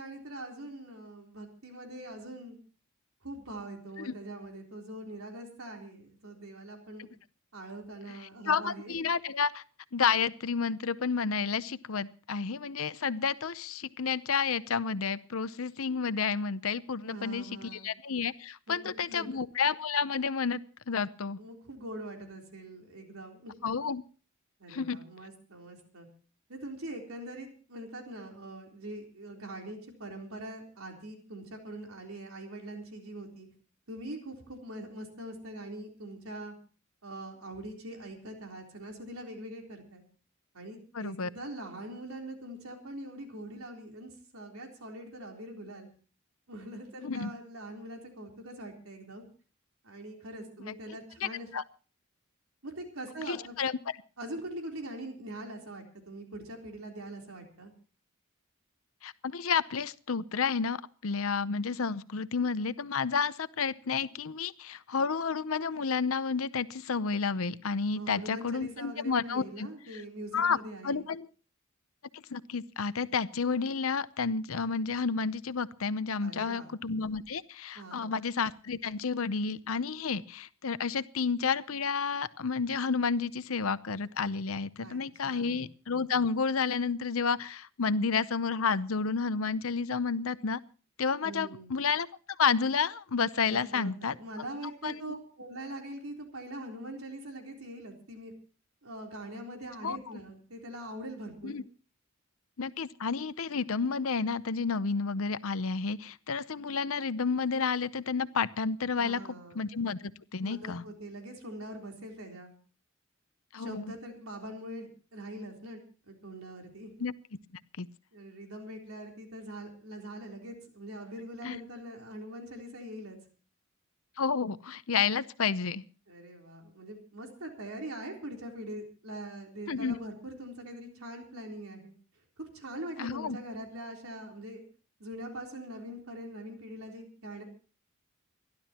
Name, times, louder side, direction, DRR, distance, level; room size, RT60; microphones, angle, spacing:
voice 1, 0.0-2.6 3.2-7.1 7.5-9.0 17.1-17.9 18.7-19.3 21.4-23.5 24.6-26.1 26.5-33.5 33.9-36.5 37.0-40.0 40.5-45.9 46.5-49.2 49.8-51.5 52.6-53.6 54.2-57.7 67.9-71.1 76.2-76.8 77.8-78.1 84.8-85.6 91.2-91.7 93.5-98.3 98.8-101.6 108.9-109.6 110.4-112.5 113.6-115.8 116.1-116.9 118.1-123.2 126.1-131.9 132.4-134.6 135.0-137.4, right 1 dB, 80° right, 2 dB, 3.8 m, -43 dB
voice 2, 8.5-9.6 9.9-20.6 20.9-21.4 23.6-24.0 24.7-25.0 40.9-41.3 47.0-47.3 51.2-51.6 53.2-53.8 59.0-69.7 69.9-70.0 70.3-70.6 70.8-71.3 72.1-90.6 91.0-92.1 92.4-94.2 94.8-95.0 99.8-100.2 101.4-101.6 102.6-109.2 109.5-110.8 113.5-113.9 117.0-117.1 117.8-117.9 121.4-121.6 124.2-125.8 129.7-130.0 133.0-133.4, left 5 dB, 75° left, 15 dB, 0.7 m, -31 dB
29.0 x 12.5 x 2.9 m, 0.38 s
head